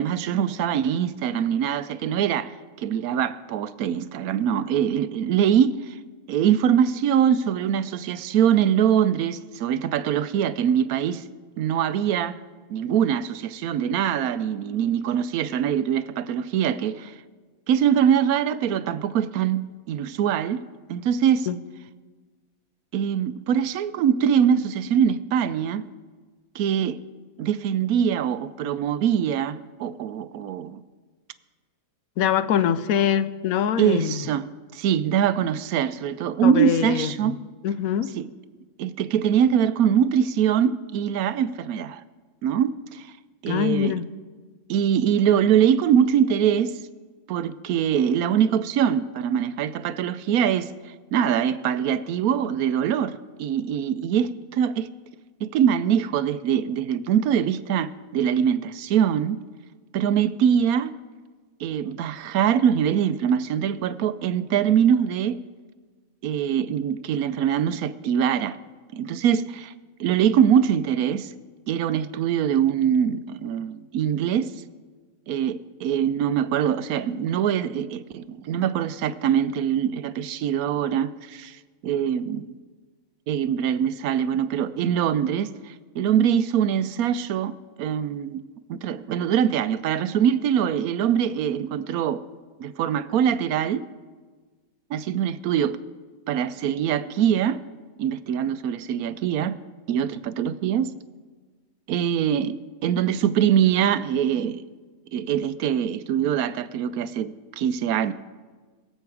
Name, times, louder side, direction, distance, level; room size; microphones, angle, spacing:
voice 1, 0.0-6.0 6.3-11.2 11.6-12.4 12.7-17.1 17.7-20.6 20.9-21.5 22.9-25.9 26.5-27.0 27.4-30.8 33.8-34.5 34.7-37.4 38.2-38.3 38.8-42.0 42.4-43.1 43.4-43.9 44.7-46.8 47.3-50.7 51.1-54.9 55.4-59.4 59.9-60.9 61.6-65.4 66.2-68.6 68.9-69.7 70.0-71.3 71.7-74.5 75.3-82.5 83.3-88.4 88.7-92.2 92.6-93.8 94.9-95.8 96.3-97.6 98.0-99.6 99.9-100.9 101.9-104.7 105.1-108.1, right 9 dB, 80° right, 1.1 m, -23 dB
voice 2, 32.2-34.2 36.4-37.4 37.6-38.1 43.5-44.1, left 9 dB, 75° left, 1.0 m, -23 dB
22.5 x 7.9 x 4.7 m
omnidirectional pair, 1.5 m